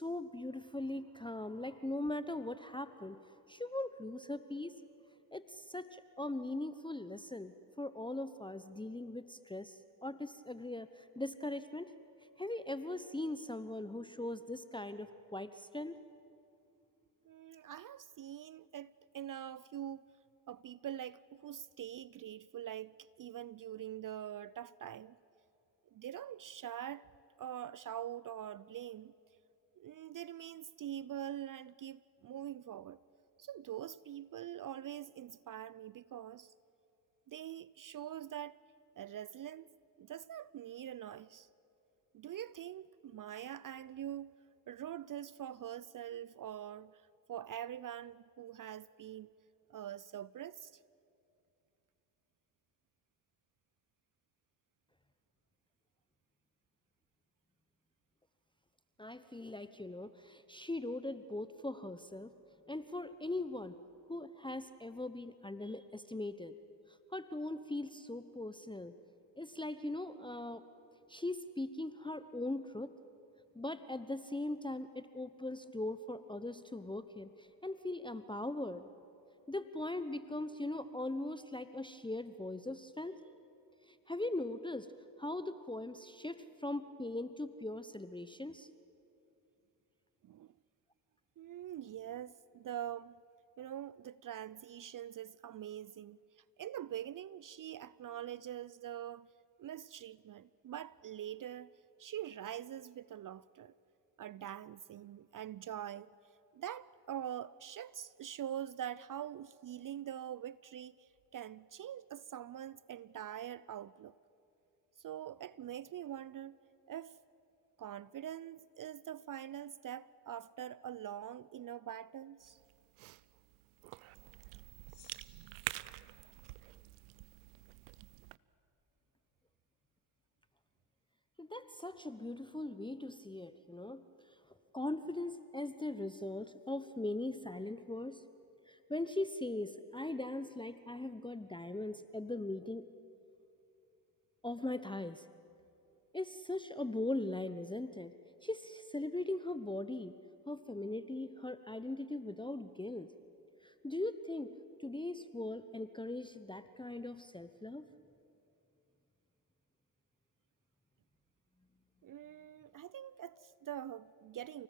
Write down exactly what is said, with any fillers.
so beautifully calm, like no matter what happened, she won't lose her peace. It's such a meaningful lesson for all of us dealing with stress or disagree- discouragement. Have you ever seen someone who shows this kind of quiet strength? Mm, I have seen it in a few uh, people like who stay grateful, like even during the tough time. They don't shout or shout or blame. Mm, they remain stable and keep moving forward. So those people always inspire me because they shows that resilience does not need a noise. Do you think Maya Angelou wrote this for herself or for everyone who has been uh, suppressed? I feel like, you know, she wrote it both for herself and for anyone who has ever been underestimated. Her tone feels so personal. It's like, you know, uh, she's speaking her own truth, but at the same time, it opens door for others to work in and feel empowered. The point becomes, you know, almost like a shared voice of strength. Have you noticed how the poems shift from pain to pure celebrations? Mm, yes, the you know the transitions is amazing. In the beginning, she acknowledges the mistreatment, but later she rises with a laughter, a dancing, and joy. That uh, shifts shows that how healing the victory can change a someone's entire outlook. So it makes me wonder if confidence is the final step after a long inner battles. That's such a beautiful way to see it, you know. Confidence as the result of many silent words. When she says, I dance like I have got diamonds at the meeting of my thighs, it's such a bold line, isn't it? She's celebrating her body, her femininity, her identity without guilt. Do you think today's world encourages that kind of self love? Mm, I think it's the getting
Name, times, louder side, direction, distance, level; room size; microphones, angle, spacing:
voice 1, 0.0-4.8 5.3-11.9 12.4-16.0 59.0-62.3 62.7-63.8 64.1-66.5 67.1-68.9 69.4-70.6 71.1-72.9 73.5-78.9 79.5-83.2 83.9-84.9 85.2-88.7 131.4-134.0 134.3-134.4 134.7-138.2 138.7-142.9 144.4-145.3 146.1-148.1 148.4-150.1 150.5-153.1 153.6-157.9, left 2 dB, 10° left, 1.0 m, -40 dB
voice 2, 17.2-20.0 20.5-25.2 25.9-27.1 27.4-29.1 29.8-33.0 33.4-36.5 37.3-38.6 39.0-39.7 40.0-41.5 42.1-44.3 44.7-49.3 49.7-50.8 90.2-90.5 91.4-93.2 93.6-96.2 96.6-99.3 99.6-101.7 102.0-103.7 104.2-106.1 106.5-114.1 115.0-116.6 116.9-117.2 117.8-122.6 162.0-164.6, right 11 dB, 40° right, 0.6 m, -44 dB
Cough / Chewing mastication, 122.4-128.4, right 21 dB, 85° right, 0.7 m, -48 dB
Gong, 124.9-127.5, left 9 dB, 85° left, 5.4 m, -67 dB
29.0 x 19.0 x 9.2 m
hypercardioid pair, 50°, 50 cm